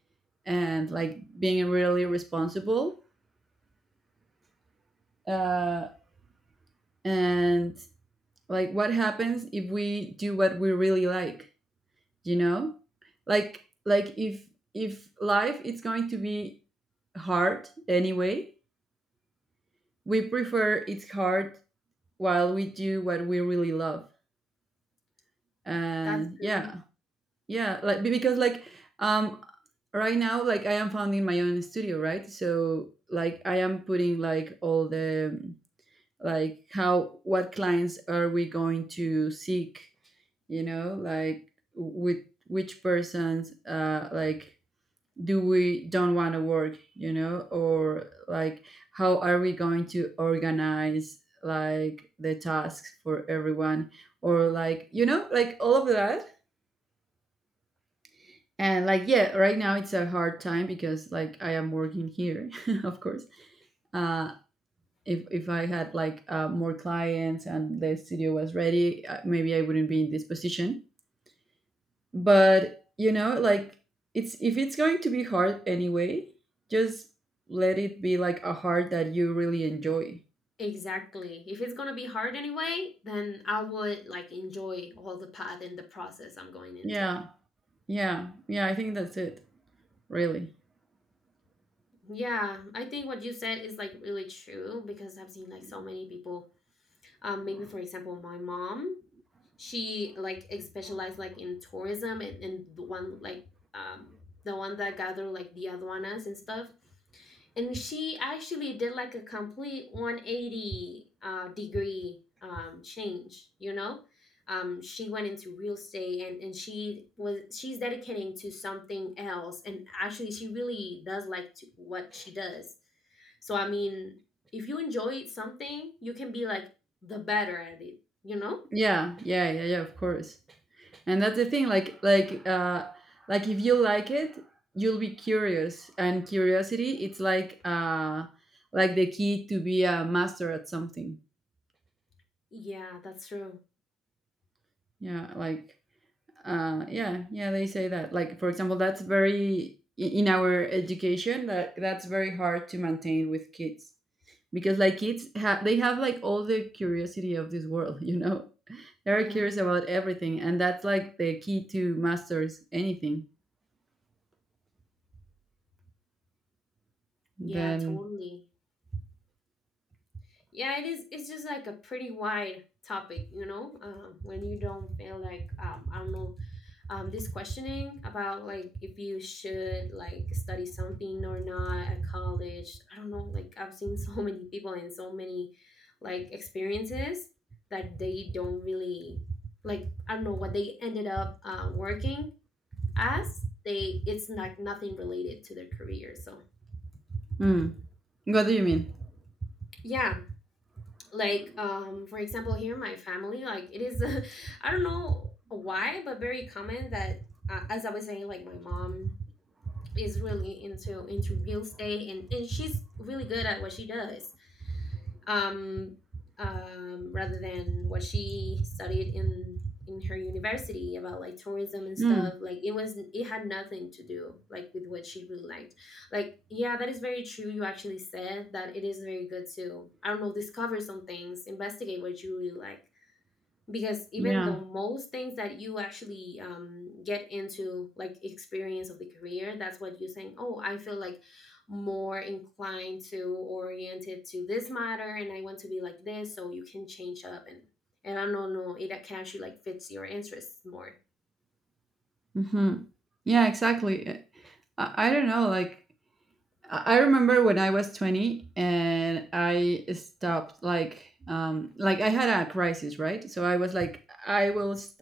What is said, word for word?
and like being really responsible. uh, and like what happens if we do what we really like, you know like like if if life is going to be hard anyway, we prefer it's hard while we do what we really love. That's And true. yeah, yeah, like be- because like um right now, like I am founding my own studio, right? So like I am putting like all the, like how, what clients are we going to seek, you know like with which persons, uh like do we don't want to work, you know or like how are we going to organize like the tasks for everyone, or like, you know like all of that. And like, yeah, right now it's a hard time because like I am working here of course. uh if if I had like uh, more clients and the studio was ready, uh, maybe I wouldn't be in this position. But you know like, it's if it's going to be hard anyway, just let it be like a hard that you really enjoy. Exactly. If it's gonna be hard anyway, then I would like enjoy all the path and the process I'm going into. Yeah, yeah, yeah, I think that's it, really. Yeah, I think what you said is like really true because I've seen like so many people. Um, maybe for example, my mom, she like ex- specialized like in tourism and, and the one like um the one that gather like the aduanas and stuff. And she actually did like a complete one eighty uh, degree um, change, you know. Um, she went into real estate and, and she was she's dedicating to something else, and actually she really does like to, what she does. So I mean, if you enjoy something, you can be like the better at it, you know. Yeah, yeah, yeah, yeah, of course. And that's the thing, like like uh like if you like it, you'll be curious, and curiosity, it's like uh like the key to be a master at something. Yeah, that's true. Yeah, like uh yeah, yeah, they say that, like for example, that's very i- in our education, that that's very hard to maintain with kids, because like kids have they have like all the curiosity of this world, you know they're Yeah. curious about everything, and that's like the key to masters anything. Yeah, Then totally. Yeah, it is. It's just like a pretty wide topic, you know. Um, when you don't feel like um, I don't know, um, this questioning about like if you should like study something or not at college. I don't know. Like I've seen so many people and so many like experiences that they don't really like. I don't know what they ended up uh, working as. They it's like nothing related to their career. So mm. What do you mean? yeah, like um for example here in my family like it is I don't know why but very common that uh, as I was saying like my mom is really into into real estate and, and she's really good at what she does um um rather than what she studied in in her university about like tourism and stuff. Mm. Like it was it had nothing to do like with what she really liked. Like yeah, that is very true. You actually said that it is very good to I don't know discover some things, investigate what you really like, because even Yeah. though most things that you actually um, get into like experience of the career, that's what you're saying, oh I feel like more inclined to oriented to this matter and I want to be like this, so you can change up and and I don't know, it can actually like fits your interests more. Hmm. Yeah, exactly. I, I don't know. Like, I I remember when I was twenty and I stopped, like, um, like I had a crisis, right? So I was like, I will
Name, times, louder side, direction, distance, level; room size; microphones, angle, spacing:
voice 1, 0.5-3.0 5.3-6.0 7.0-7.7 8.5-11.5 12.2-12.7 13.3-14.4 14.7-16.5 17.1-18.5 20.1-21.6 22.2-24.1 25.7-26.8 27.5-29.4 29.9-35.6 36.2-39.9 40.5-41.4 41.8-42.2 42.5-44.5 45.2-51.1 51.4-51.9 52.2-56.3 58.3-63.5 63.9-64.4 65.1-70.8 72.1-73.7 74.1-76.3 76.7-77.0 77.5-80.2 86.8-87.3 87.9-89.3 90.1-90.5 128.7-130.3 130.8-134.4 134.8-138.3 138.7-141.2 145.0-145.6 146.4-153.7 154.5-163.2 167.4-168.0 180.3-180.4 197.4-197.8 198.3-198.9 218.6-218.7 222.0-222.3 234.2-234.6 252.3-252.8 253.3-255.8 256.6-265.0, right 2 dB, 20° right, 0.7 m, -28 dB
voice 2, 26.0-26.7 80.6-87.1 92.0-96.4 97.0-99.0 99.6-103.4 103.7-104.1 104.4-106.7 107.1-114.0 114.5-122.6 123.1-124.2 124.5-126.7 127.0-127.9 128.2-128.6 142.5-143.6 159.2-159.5 167.4-168.4 170.5-180.2 180.5-187.2 187.7-189.2 189.6-192.3 193.0-193.3 193.6-196.4 199.8-200.3 201.1-205.2 205.5-207.2 207.5-209.1 210.0-215.0 215.3-215.9 216.4-219.6 219.9-232.8 233.7-247.6 248.0-250.9, left 3 dB, 35° left, 1.8 m, -36 dB
7.6 x 3.0 x 4.5 m
supercardioid pair, 80°, 0 cm